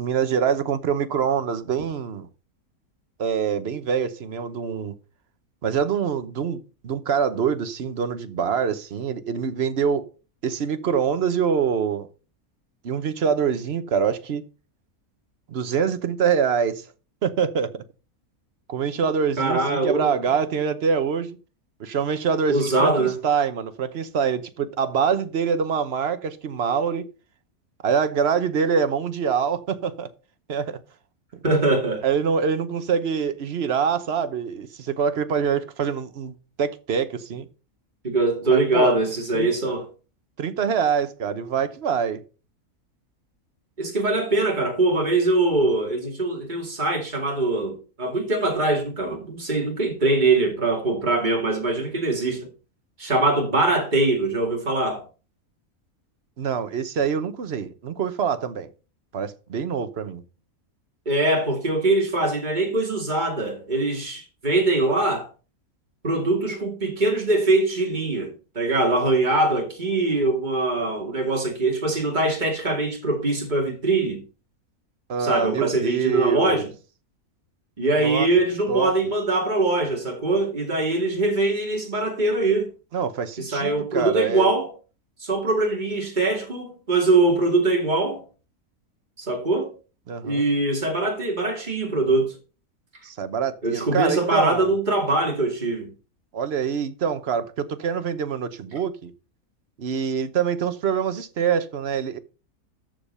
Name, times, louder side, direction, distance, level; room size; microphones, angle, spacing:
voice 1, 0.0-2.3 3.2-4.9 5.6-10.0 10.4-12.1 12.8-14.4 15.5-16.9 17.2-17.8 18.7-21.4 21.8-27.0 27.8-30.1 30.5-30.8 32.0-37.4 38.5-39.0 39.3-39.7 40.4-42.2 56.4-58.7 59.1-60.2 75.1-76.6 78.0-78.3 78.7-78.9 82.9-84.5 90.1-90.5 93.0-94.7 96.3-99.1 99.8-102.2, right 7 dB, 50° right, 1.0 m, -25 dB
voice 2, 19.4-20.2 22.5-23.2 31.4-32.0 38.0-39.9 43.8-52.5 53.0-55.0 61.1-65.3 66.0-74.2 75.2-76.7 77.8-82.7 83.4-84.7 85.2-88.2 89.2-89.7 90.2-92.3 93.6-95.9, right 2 dB, 30° right, 2.6 m, -22 dB
13.5 x 5.1 x 5.5 m
omnidirectional pair, 1.6 m